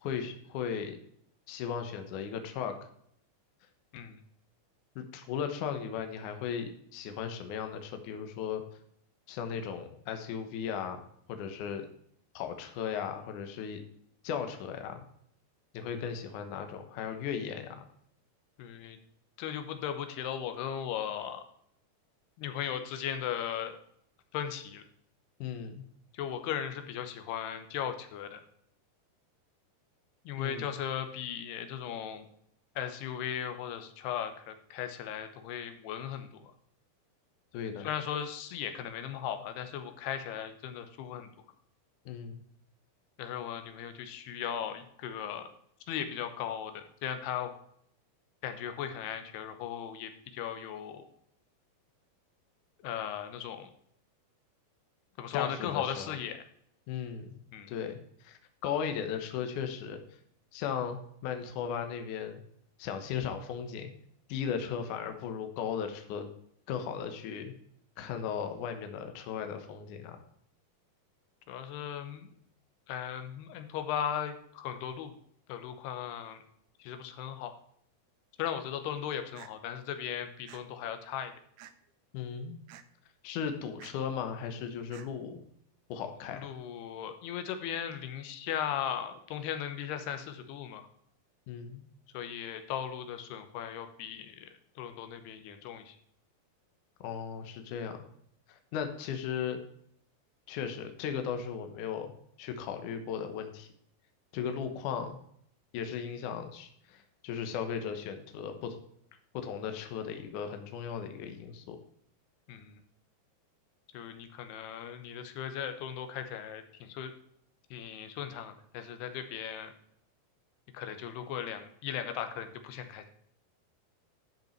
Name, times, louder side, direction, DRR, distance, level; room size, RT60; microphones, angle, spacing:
voice 1, 0.0-1.0 1.5-2.7 5.0-8.6 9.3-11.0 11.3-11.9 12.3-13.8 14.2-15.0 15.7-17.8 25.4-25.9 30.4-30.7 37.5-37.9 42.1-42.4 55.3-56.2 56.9-57.4 57.7-60.0 60.5-62.4 62.8-63.9 64.3-66.3 66.7-67.5 68.0-70.2 82.1-82.6 83.2-85.5 85.9-86.5 91.5-91.8 97.0-98.1 98.5-99.6 100.5-102.1 102.4-103.7 104.3-105.2 105.7-108.8 109.3-111.8, left 7 dB, 70° left, 7 dB, 2.1 m, -36 dB
voice 2, 18.6-19.0 19.4-21.4 22.4-23.8 24.3-24.8 26.1-28.4 30.3-32.3 32.8-36.5 37.8-41.3 43.2-45.5 45.9-47.5 48.4-51.1 52.8-53.7 55.2-56.4 57.5-57.7 71.5-72.3 72.9-75.1 75.5-76.4 76.8-77.5 78.4-81.3 86.3-90.8 92.1-96.0 112.5-112.8 113.9-117.1 117.7-119.7 120.7-123.1, left 9 dB, 85° left, 8 dB, 3.0 m, -37 dB
sound 1, 79.3-79.5 80.5-80.6 81.6-81.9 82.7-82.8 83.8-83.9 84.9-85.1, right 12 dB, 85° right, 2.5 m, -50 dB
12.0 x 5.4 x 4.4 m, 0.68 s
omnidirectional pair, 4.6 m